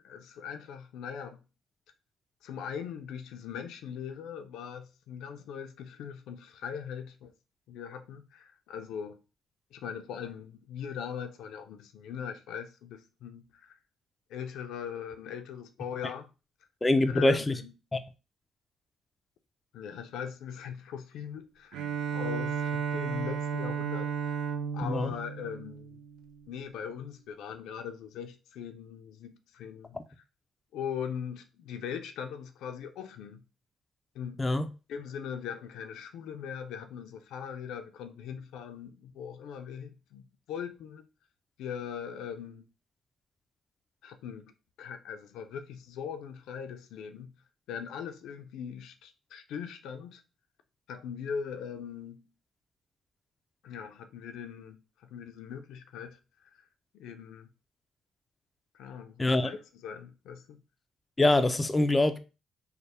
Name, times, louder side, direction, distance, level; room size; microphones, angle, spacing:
voice 1, 0.0-1.4 2.4-7.3 7.7-9.2 9.7-13.8 14.3-16.3 17.0-17.7 19.7-21.8 22.1-24.4 24.7-26.0 26.5-30.0 30.7-33.4 34.1-34.4 34.9-41.0 41.6-42.7 44.0-44.5 44.8-47.3 47.7-50.2 50.9-52.2 53.6-56.2 56.4-56.5 56.9-57.5 58.7-60.6, left 7 dB, 85° left, 0.4 m, -40 dB
voice 2, 16.8-17.6 17.9-18.0 24.8-25.1 29.9-30.0 34.4-34.7 59.2-59.5 61.2-62.2, left 2 dB, 20° left, 0.4 m, -24 dB
Bowed string instrument, 21.7-26.4, right 6 dB, 85° right, 0.4 m, -33 dB
3.2 x 2.1 x 4.1 m
cardioid pair, 90°, 0 cm